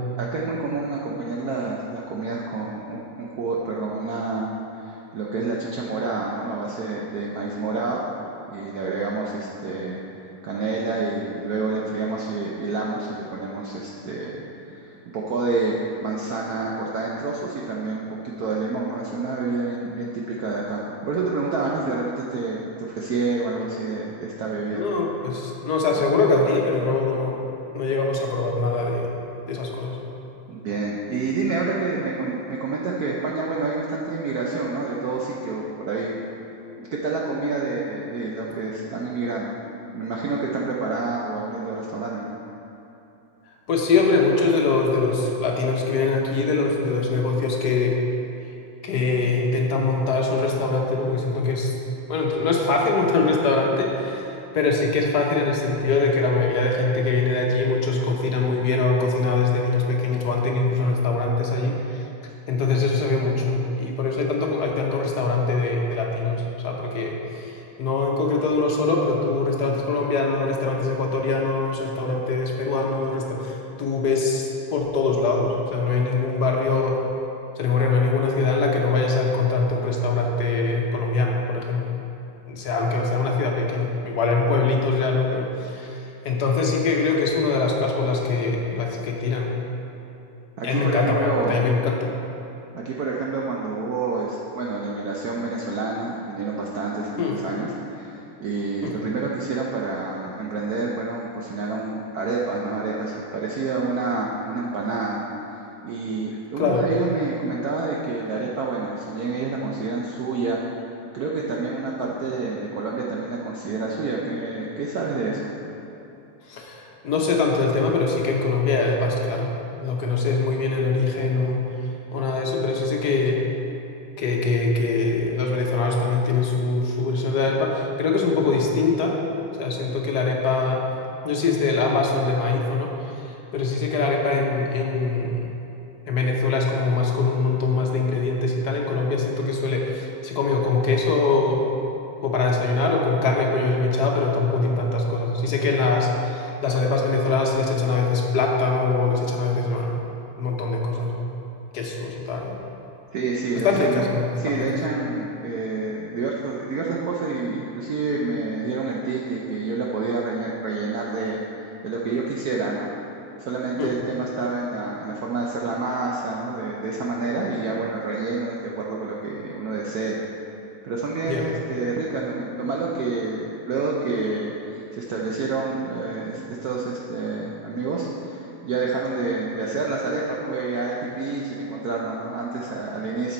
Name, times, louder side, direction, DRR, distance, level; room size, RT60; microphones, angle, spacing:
voice 1, 0.2-4.5 4.7-8.0 8.5-10.0 10.4-24.8 30.5-36.1 36.8-39.5 39.9-42.3 90.6-91.6 92.7-105.2 105.5-110.6 111.1-115.5 153.1-154.0 154.4-162.9 163.4-170.2 170.8-183.3, right 3 dB, 75° right, -3 dB, 0.8 m, -28 dB
voice 2, 24.7-27.4 27.7-29.1 29.5-30.0 43.7-47.9 48.8-51.7 52.1-62.0 62.5-77.0 77.6-81.8 82.5-89.5 90.6-92.1 97.2-97.4 98.8-98.9 106.6-106.9 116.5-119.5 119.8-121.6 122.1-123.4 124.2-129.2 129.6-130.8 131.2-135.5 136.1-141.6 142.2-150.0 150.4-151.1 151.7-152.6 153.6-154.7 163.8-163.9 171.2-171.5, left 3 dB, 60° left, 0 dB, 1.2 m, -23 dB
8.6 x 6.5 x 4.3 m, 2.9 s
omnidirectional pair, 2.4 m